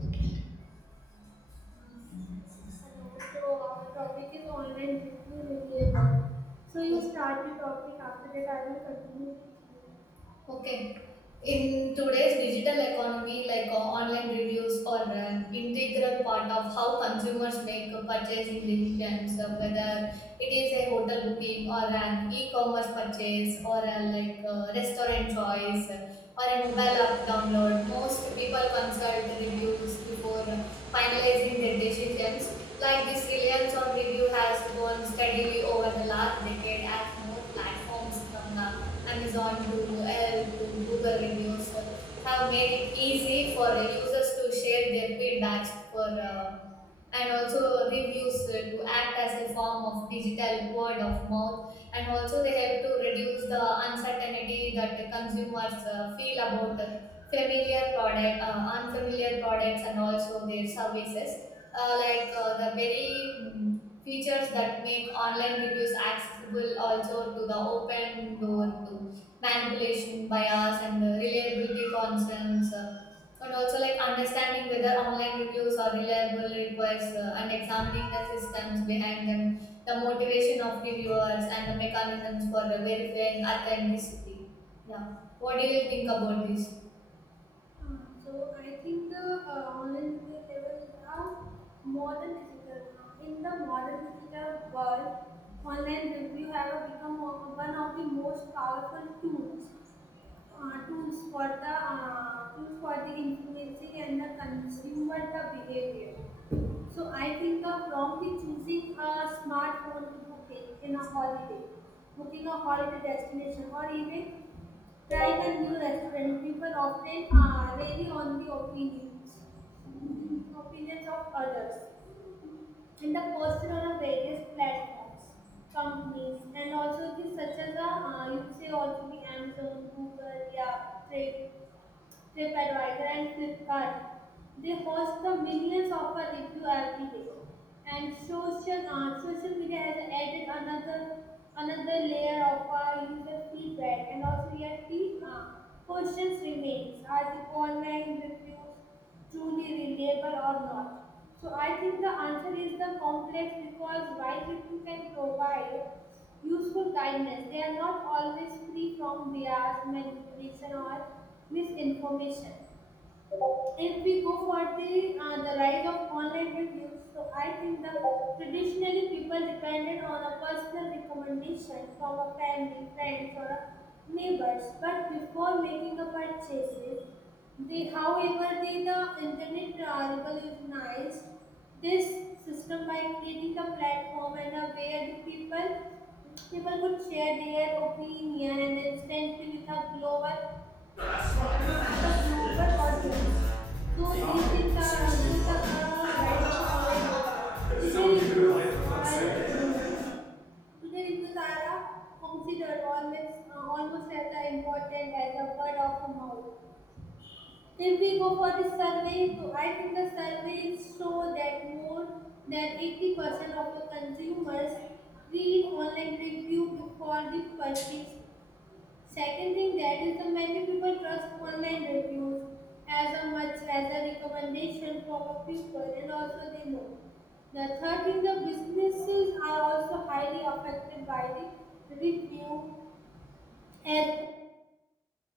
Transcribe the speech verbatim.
So our topic is online business in India. So you start the topic after that I will continue. Okay. In today's digital economy, like uh, online reviews are an integral part of how consumers make uh, purchasing decisions, uh, whether it is a hotel booking or an e-commerce purchase or a like uh, restaurant choice or a mobile app download. Most people consult reviews before finalizing their decisions. Like this reliance on review has grown steadily over the last decade as more platforms from the Amazon to L to Google reviews uh, have made it easy for uh, users to share their feedbacks for uh, and also reviews uh, to act as a form of digital word of mouth, and also they help to reduce the uncertainty that the consumers uh, feel about uh, familiar product uh, unfamiliar products and also their services, uh, like uh, the very mm, features that make online reviews accessible also to the open door to manipulation, bias, and uh, reliability concerns. Uh, and also, like understanding whether online reviews are reliable requires uh, and examining the systems behind them, the motivation of reviewers, and the mechanisms for uh, verifying authenticity. Yeah. What do you think about this? Uh, so I think the uh, online media levels are more than digital. Uh, In the modern digital world, online review have become o- one of the most powerful tools. Uh, tools for the uh, tools for the influencing and the consumer the behavior. So I think uh, from the choosing a smartphone to booking in a holiday, booking a holiday destination, or even trying a new restaurant, people often uh, rely on the opinions, opinions of others, and the posted on a various platforms, companies, and also the such as a uh, you say also the Amazon, Google, yeah, Trip, TripAdvisor, and Flipkart. They host the millions of a review every day, and social uh, social media has added another another layer of uh, user feedback, and also yet the uh, questions remains: are the online reviews truly reliable or not? So I think the answer is the complex because while review can provide useful guidance, they are not always free from bias, manipulation, or misinformation. If we go for the uh, the rise of online reviews, so I think the traditionally people depended on a personal recommendation from a family, friends, or a neighbors. But before making a purchases, they, however, they the internet uh, revolutionized this system by creating a platform and a where the people people could share their opinion and instantly with a global with a global audience. So this is the this is the uh, rise of online review. Today reviews are today reviews are uh, considered almost uh, almost as uh, important as a word of mouth. If we go for the survey, so I think the surveys show that more than eighty percent of the consumers read online review before the purchase. Second thing that is the many people trust online reviews as a much as a recommendation from a people and also they know. The third thing the businesses are also highly affected by the review as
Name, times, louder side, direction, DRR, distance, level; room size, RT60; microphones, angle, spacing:
voice 1, 1.7-3.3 10.5-10.8 11.4-26.0 26.4-30.6 30.9-32.5 32.8-38.7 39.0-41.9 42.2-45.6 45.9-46.6 47.1-56.9 57.3-63.7 64.1-69.0 69.4-73.0 73.4-79.5 79.9-84.4 84.9-85.1 85.4-86.7 100.7-100.8 115.1-115.3 117.3-117.5 119.8-120.4 122.1-122.5 163.3-163.5 168.0-168.1 207.2-207.5 217.7-217.8, equal, 35° left, -3 dB, 0.7 m, -30 dB
voice 2, 3.3-6.1 6.7-9.3 81.6-81.7 87.8-90.8 91.1-91.3 91.8-92.3 92.7-92.8 93.2-95.1 95.6-99.4 100.6-106.1 106.5-106.6 107.0-110.2 110.5-111.6 112.2-114.2 115.1-119.0 120.3-121.7 123.0-125.0 125.7-130.8 131.1-131.3 132.4-133.9 134.6-137.2 137.9-141.0 141.6-145.4 145.9-148.7 149.3-150.8 151.4-153.5 153.8-155.8 156.4-158.5 158.7-161.0 161.5-162.5 163.8-166.9 167.1-167.9 168.4-173.6 174.1-176.9 177.6-181.1 181.8-182.0 182.5-185.7 186.5-190.4 192.0-193.2 194.0-197.4 197.8-198.6 198.9-200.1 200.9-201.8 202.3-203.2 203.5-206.4 207.8-210.7 211.0-212.1 212.5-214.7 215.3-218.0 219.2-222.3 222.9-226.8 227.5-231.5 231.9-232.6 233.8-234.2, right 1 dB, 25° right, -1 dB, 0.5 m, -33 dB
sound 1, 26.6-44.1, right 2 dB, 75° right, 0.5 m, -42 dB
Singing, 191.0-200.1, equal, 65° left, 1.0 m, -30 dB
3.6 x 2.7 x 2.3 m, 1.0 s
wide cardioid pair, 155°, 9 cm